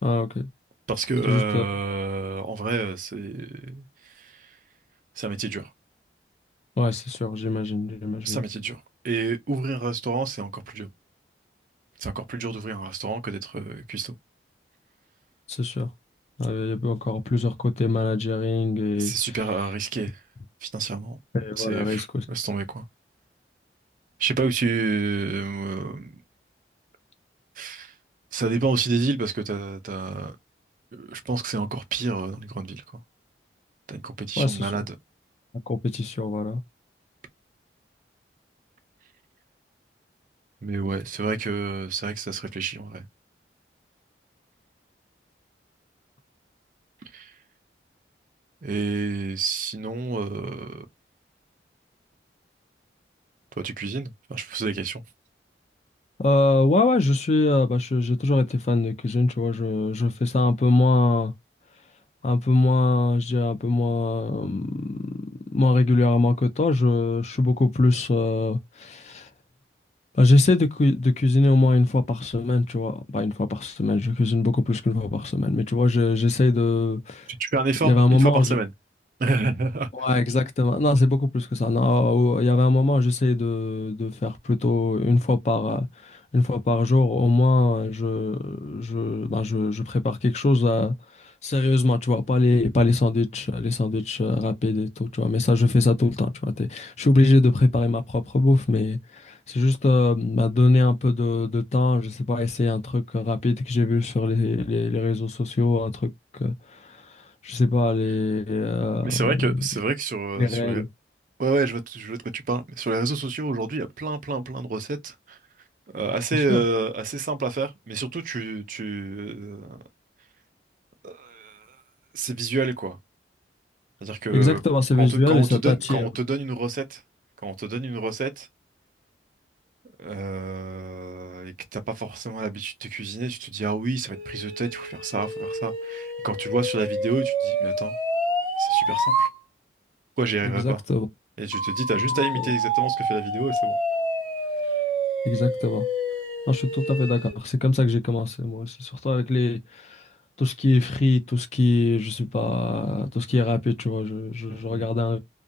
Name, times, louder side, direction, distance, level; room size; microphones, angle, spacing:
voice 1, 0.0-0.5 1.3-1.6 6.8-8.4 15.5-15.9 16.4-19.1 21.3-22.2 34.4-34.8 35.7-36.6 56.2-61.3 62.2-65.3 65.5-69.3 70.1-77.3 77.8-78.5 79.9-109.6 110.4-110.9 116.3-116.6 124.3-126.1 140.4-141.1 142.4-142.5 145.2-145.9 146.5-150.0 150.4-155.2, left 2 dB, 40° left, 0.4 m, -22 dB
voice 2, 0.9-4.5 5.2-5.7 8.2-10.9 12.0-14.1 19.0-20.2 20.6-21.2 21.6-22.8 24.2-26.2 27.6-27.9 28.3-30.4 30.9-32.8 33.9-34.9 40.6-43.1 47.1-47.3 48.6-50.9 53.6-55.0 77.4-78.7 79.2-79.9 109.0-110.8 111.4-115.4 115.9-119.8 121.0-121.7 122.1-123.0 124.0-124.6 125.0-127.0 127.4-128.5 130.0-137.9 138.6-139.3 140.2-140.8 141.4-143.7 154.5-154.9, right 3 dB, 45° right, 0.4 m, -28 dB
sound 1, 134.1-139.3 141.5-147.4, right 2 dB, 5° left, 1.0 m, -27 dB
2.5 x 2.2 x 2.5 m
head